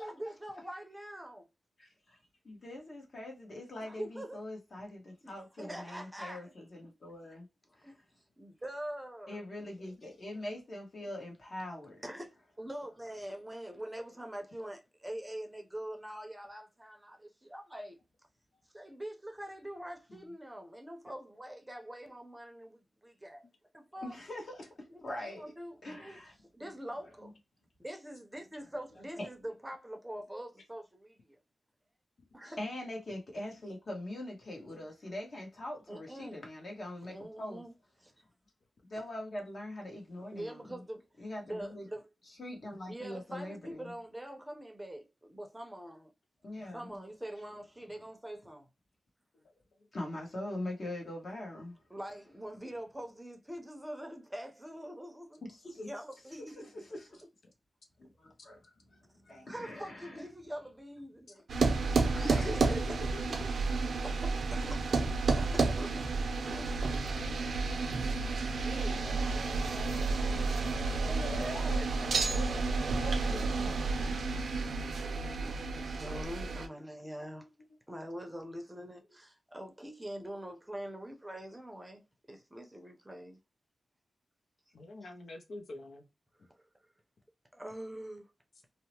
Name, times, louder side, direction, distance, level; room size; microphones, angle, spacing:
voice 1, 0.0-1.5 3.8-4.4 5.2-6.4 7.8-8.0 8.4-9.4 12.0-18.0 18.7-23.4 23.7-24.2 24.9-27.3 27.8-31.4 32.3-32.6 35.9-36.4 37.1-37.7 38.0-38.1 40.3-41.1 41.5-42.0 42.9-46.1 46.7-48.7 51.9-55.4 55.8-56.7 59.5-61.5 62.3-62.6 64.0-64.9 65.4-66.1 66.4-66.7 68.1-69.0 73.4-73.9 75.0-75.1 75.5-77.5 77.9-83.4 86.5-86.6 87.5-88.3, right 1 dB, 15° right, 0.6 m, -44 dB
voice 2, 1.8-2.2 2.4-8.0 9.3-12.0 24.0-25.4 25.8-26.7 27.2-27.3 29.0-29.3 32.4-37.6 38.8-40.8 41.2-41.9 42.3-43.9 46.4-47.0 49.9-51.9 55.4-55.9 56.6-57.2 58.0-60.3 61.9-63.5 67.5-67.6 70.7-73.5, left 1 dB, 55° left, 1.1 m, -43 dB
sound 1, 61.5-76.7, right 3 dB, 80° right, 0.5 m, -31 dB
voice 3, 66.9-67.4 68.8-69.1 74.0-74.2 76.4-76.7 77.0-77.1 84.7-86.1, left 2 dB, 80° left, 0.5 m, -49 dB
2.7 x 2.0 x 2.8 m
cardioid pair, 75°, 0 cm